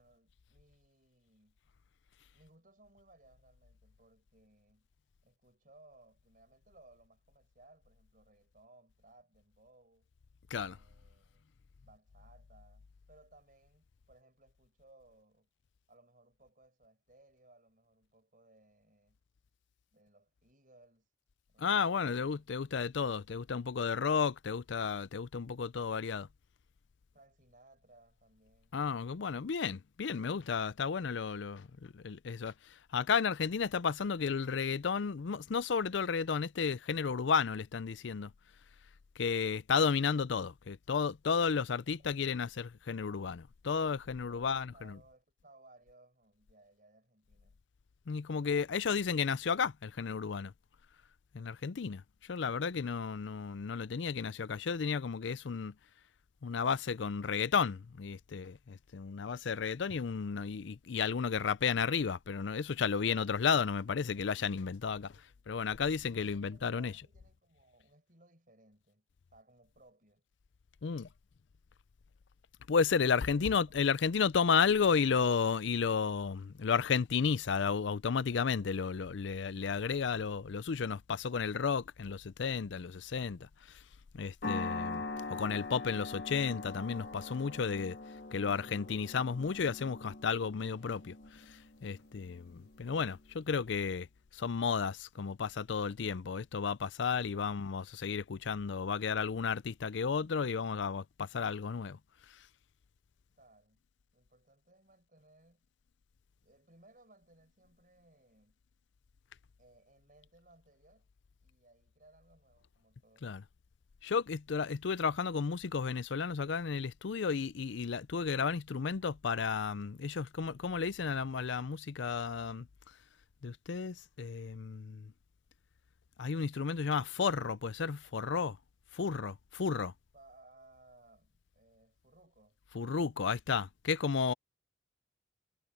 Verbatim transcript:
Mi, mis gustos son muy variados realmente porque escucho primeramente lo, lo más comercial, por ejemplo reggaetón, trap, dembow, Claro. eh, bachata, pero también, por ejemplo, escucho a lo mejor un poco de Soda Stereo, a lo mejor un poco de, de los Eagles, Ah, eh, bueno, te gusta, te gusta de todo. Te gusta un poco de rock, te gusta, te gusta un poco todo variado. Frank Sinatra también. Ah, bueno, bien, bien, me gusta, está bueno lo, lo- el- eso. Acá en Argentina está pasando que el reggaetón, no no sobre todo el reggaetón, este género urbano le están diciendo, que está dominando todo, que todo, todos los artistas quieren hacer género urbano, todo es género He urbano, género. escuchado, he escuchado varios um, de allá de Argentina. Y como que ellos dicen que nació acá el género urbano, en Argentina. Yo la verdad que no, no, no lo tenía que nació acá, yo lo tenía como que es un, una base con reggaetón, y este, este, una base de reggaetón y, un, y, y alguno que rapean arriba, pero no, eso ya lo vi en otros lados, no me parece que lo hayan inventado acá. Pero bueno, acá dicen que lo inventaron Siento que ellos. tienen como un estilo diferente, o sea, como propio. Mm. Puede ser, el argentino, el argentino toma algo y lo, y lo, lo argentiniza au- automáticamente, lo, lo- le, le agrega lo, lo suyo. Nos pasó con el rock en los setenta, en los sesenta, este, o con el pop en los ochenta, también nos pasó mucho de que lo argentinizamos mucho y hacemos hasta algo medio propio. Este, pero bueno, yo creo que son modas, como pasa todo el tiempo. Esto va a pasar y vamos a seguir escuchando, va a quedar algún artista que otro y vamos a pasar a algo nuevo. Claro, lo importante es mantener, eh, primero mantener siempre eh, en mente lo anterior y ahí crear algo nuevo, como todo. Claro. Yo estu- estuve trabajando con músicos venezolanos acá en el estudio y, y- y la- tuve que grabar instrumentos para mm, ellos. ¿Cómo, cómo le dicen a la, a la música mm, de ustedes? Em, hay un instrumento que se llama forro, puede ser forro, furro, furro, Pa, eh, Furruco. furruco, ahí está. Que es como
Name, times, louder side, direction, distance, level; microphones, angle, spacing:
voice 1, 0.0-1.6 2.3-4.9 5.2-10.1 10.7-11.5 11.8-15.5 15.9-19.2 19.9-21.1 21.5-23.1 27.1-28.8 44.2-47.6 65.1-65.5 66.1-69.1 69.3-70.2 73.3-73.9 103.4-103.8 104.1-105.7 106.4-108.6 109.6-111.1 111.4-113.3 130.1-132.6, right 2 dB, 45° right, 6.2 m, -63 dB
voice 2, 21.6-26.3 28.7-32.5 32.9-38.3 39.2-45.0 48.1-50.5 51.3-52.0 52.3-55.7 56.4-65.1 65.5-66.9 70.8-71.1 72.7-83.5 84.1-85.0 85.3-88.0 88.3-91.1 91.8-94.1 94.3-102.0 113.2-113.4 114.0-122.7 123.4-125.1 126.2-128.6 128.9-129.9 132.7-134.3, left 6 dB, 70° left, 0.5 m, -33 dB
sound 1, 84.4-92.9, left 3 dB, 55° left, 1.4 m, -42 dB
head